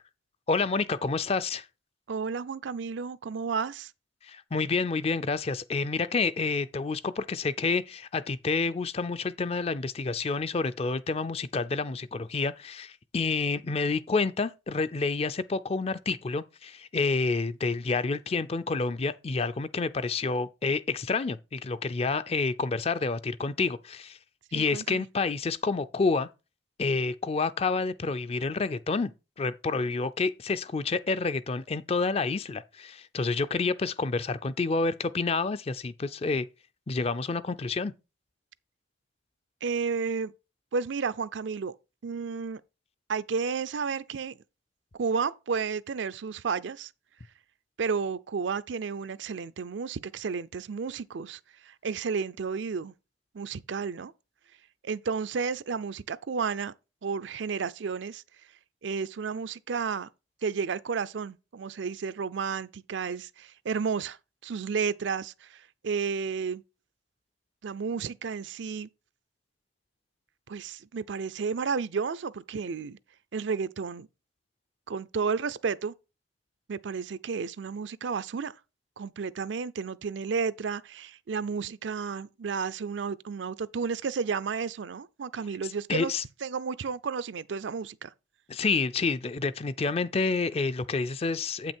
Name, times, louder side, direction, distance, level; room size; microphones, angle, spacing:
voice 1, 0.5-1.7 4.3-24.2 24.5-26.3 26.8-29.1 29.4-36.5 36.9-37.9 85.9-86.2 88.5-91.7, left 4 dB, 35° left, 0.4 m, -29 dB
voice 2, 2.1-3.9 24.5-25.0 39.6-40.3 40.7-41.7 42.0-42.6 43.1-44.4 45.0-46.9 47.8-51.4 51.7-52.9 53.3-54.1 54.8-56.7 57.0-58.2 58.8-60.1 60.4-64.2 64.4-66.6 67.6-68.9 70.5-73.0 73.3-74.1 74.9-75.9 76.7-78.5 79.0-86.1 86.4-88.1, right 5 dB, 75° right, 0.5 m, -32 dB
8.0 x 6.0 x 4.4 m
head